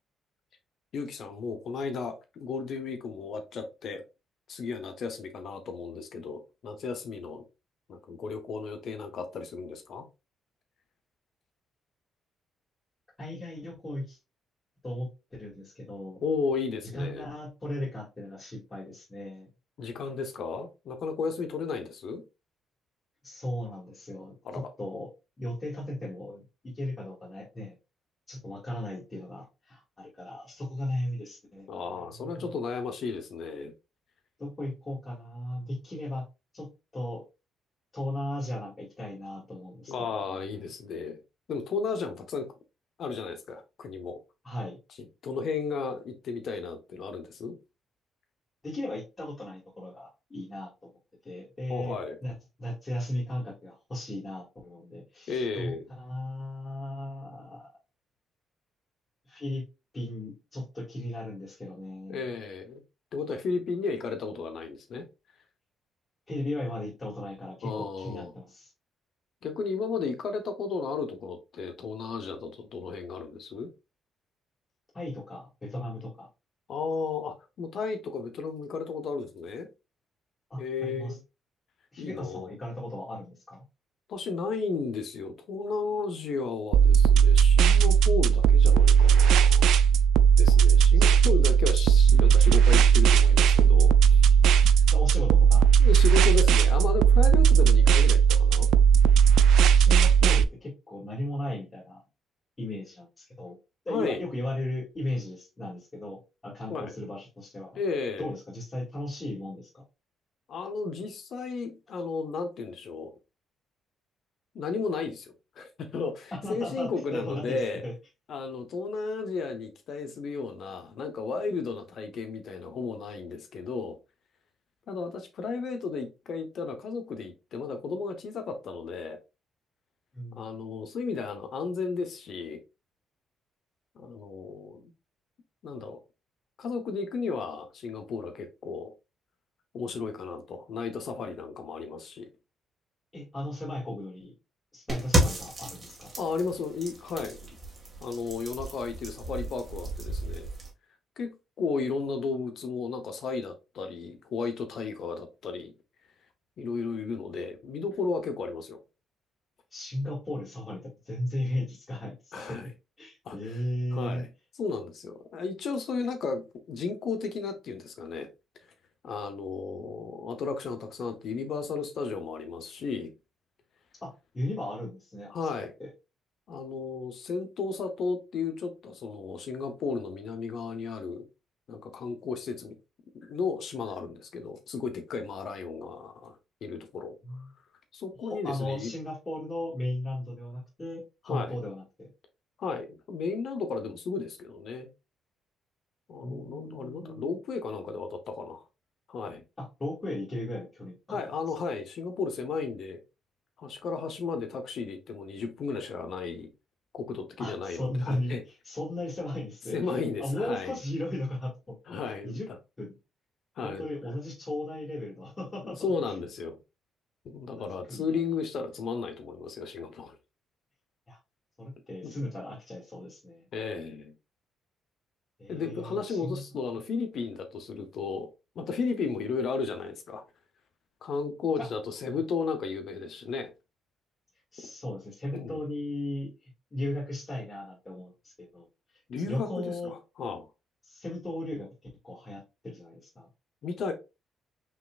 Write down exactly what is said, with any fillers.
ゆうきさん、もうこの間、ゴールデンウィークも終わっちゃって、次は夏休みかなと思うんですけど、夏休みのなんかご旅行の予定なんかあったりするんですか？海外旅行行きと思ってるんですけど、おー、いいです時間ね。が取れるかっていうのが心配ですね。時間ですか？なかなかお休み取れないんです。そうなんですよ。ちょっあらら。と予定立てても行けるかどうかね、ね、ちょっとわからないっていうのがあるから、そこが悩みですね。ああ、それはちょっと悩ましいですね。どこ行こうかな。できればちょっと東南アジアなんか行きたいなと思うんですけああ、ど、いいですね。でも東南アジアもたくさんあるじゃないですか、国も。はい。ちどの辺が行ってみたいなっていうのあるんです？できれば行ったことないところがいいなと思ってて、あ、はで、い。夏、夏休み感覚が欲しいなと思うんで、どうええ。かな。フィリピン、ちょっと気になるんですけどえね。え。ってことはフィリピンには行かれたことがないんですね。フィリピンは今まで行ったことないからあ結構気になってまあ。す。逆に今まで行かれたことのあるところって東南アジアだとどの辺があるんです？タイとかベトナムとか、ああ、あ、もうタイとかベトナムも行かれたことあるんですね。あ、ありまええ、す。いいな。秀和さんは行かれたことはあるんですか？私ないんですよ。東南アジアはですね、シンガポールだけじゃないかな。ですね。シンガポールだけはしなんか仕事は行ってると思いますけど、お仕事とか。で仕事ですね。あ、まあでもプライベートでもにかいぐらい行ったかな。シンガポールって結構何もないみたいなイメージなんですけど、でよよくはい。言われるイメージです、なんですけど、あ観はい。光する場所としては。どうでええ。すか？実際楽しいもんですか？あの、実際、あの、なんて言うんでしょう。何もないですよ。あの、先進国なの何もないですで、ね。あの、東南アジアに期待するような、なんかワイルドな体験みたいなほぼないんですけど、ただ私、プライベートで一回行ったのは家族で行って、まだ子供が小さかったので、うん、あの、そういう意味では、あの、安全ですし、あの、なんだろう。家族で行くには、シンガポールは結構面白いかなと。ナイトサファリなんかもありますし。え、あの狭い国土にスナイターサファリがあるんですか？あ、ありますよ。い、はい。あの、夜中空いてるサファリパークがあってですね、結構いろんな動物もなんかサイだったり、ホワイトタイガーだったり、いろいろいるので、見どころは結構ありますよ。シンガポールサファリって全然イメージつかないですね。はい。あ、はえい。そうなんですよ。あ一応そういうなんか人工的なっていうんですかね。あの、アトラクションがたくさんあって、ユニバーサル・スタジオもありますし、ー、あ、ユニバーあるんですね、あそはい。こって。あの、セントーサ島っていうちょっとそのシンガポールの南側にあるなんか観光施設の島があるんですけど、すごいでっかいマーライオンがいるところ。そこにほ、ですね、あの、シンいガポールのメインランドではなくて、本島はい。ではなくて。はい。メインランドからでもすぐですけどね。あうの、なんだ、あれなんだ、ん、ロープウェイかなんかで渡ったかな。はい。あ、ロープウェイ行けるぐらいの距離距はい。あの、離なんですね。はい。シンガポール狭いんで、端から端までタクシーで行ってもにじゅっぷんぐらいしかない国土的じゃあ、そないので、んなに、はい。そんなに狭いんですね。あ、狭いんです。もう少はい。し広いのかなと思ったら、はい。20だ分、本当にはい。同じ町内レベルの そうなんですよ。だか同じらツーリング国みたいな。したらつまんないと思いますよ、シンガポール。いや、それって住めたら飽きちゃいそうですね。ええで、えー、話戻すと、あの、シン、フィリピンだとすると、またフィリピンもいろいろあるじゃないですか。観光地だあ、とセブ島なんか有名ですしね。そうですね。セブ島うん。に留学したいななんて思うんですけど、留旅学ですか？行、はあ。セブ島留学結構流行ってるじゃないですか。みたい。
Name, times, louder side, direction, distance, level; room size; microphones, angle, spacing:
voice 1, 0.9-4.0 4.5-7.4 7.9-10.0 16.2-17.3 19.8-22.2 24.4-24.7 31.7-33.7 39.9-41.2 41.5-42.5 43.0-44.2 45.2-47.6 51.7-52.2 55.3-55.9 62.1-62.8 63.1-65.1 67.6-68.3 69.4-73.7 76.7-79.7 80.6-81.2 82.0-82.5 84.1-89.7 90.4-94.4 95.8-98.7 103.9-104.2 106.7-106.9 107.7-108.3 110.5-113.1 114.5-117.8 118.3-124.0 124.9-129.2 130.4-132.6 134.0-134.8 135.6-136.0 136.6-138.9 139.7-142.3 146.2-147.5 148.0-150.5 151.2-155.7 156.6-158.8 162.3-162.7 163.2-163.6 163.9-164.3 164.6-168.3 169.0-173.1 175.3-175.7 176.5-181.3 181.7-182.7 183.1-187.2 187.9-188.9 191.3-191.5 192.6-194.9 196.1-198.6 199.1-199.4 201.1-203.0 203.6-206.5 206.9-208.4 209.7-210.7 211.9-212.4 213.6-213.8 215.6-216.6 217.2-220.2 222.0-222.1 223.5-224.1 225.5-228.3 228.5-230.2 231.0-233.5 235.3-235.6 239.1-240.5 243.6-243.9, left 4 dB, 65° left, 0.8 m, -34 dB
voice 2, 13.2-14.2 14.8-15.1 15.4-16.2 16.9-19.5 23.2-25.1 25.4-27.8 28.3-32.5 34.4-36.3 36.5-36.7 36.9-37.2 37.9-40.7 44.4-44.8 48.6-50.9 51.2-52.3 52.6-57.7 59.2-59.6 59.9-62.3 66.3-68.7 74.9-76.3 80.5-81.2 81.9-83.6 90.9-91.2 94.9-95.7 99.7-102.0 102.6-103.6 103.8-107.8 108.2-109.8 116.3-117.9 130.1-130.5 143.1-144.3 144.7-146.1 159.7-162.6 163.0-164.2 174.0-175.5 175.8-175.9 187.2-187.5 188.3-192.1 196.2-197.4 199.6-201.2 207.4-208.3 208.6-209.9 210.2-211.8 212.2-212.5 212.8-213.0 213.6-215.9 217.5-218.2 221.1-221.2 221.6-223.5 225.4-226.4 231.6-231.7 232.1-232.2 234.5-238.7 239.3-239.9 240.8-241.7 242.0-243.3, left 1 dB, 25° left, 2.3 m, -36 dB
sound 1, 86.7-100.4, right 7 dB, 85° right, 0.3 m, -18 dB
sound 2, 144.9-150.7, equal, 35° right, 1.8 m, -32 dB
5.7 x 3.1 x 2.4 m
cardioid pair, 90°, 0 cm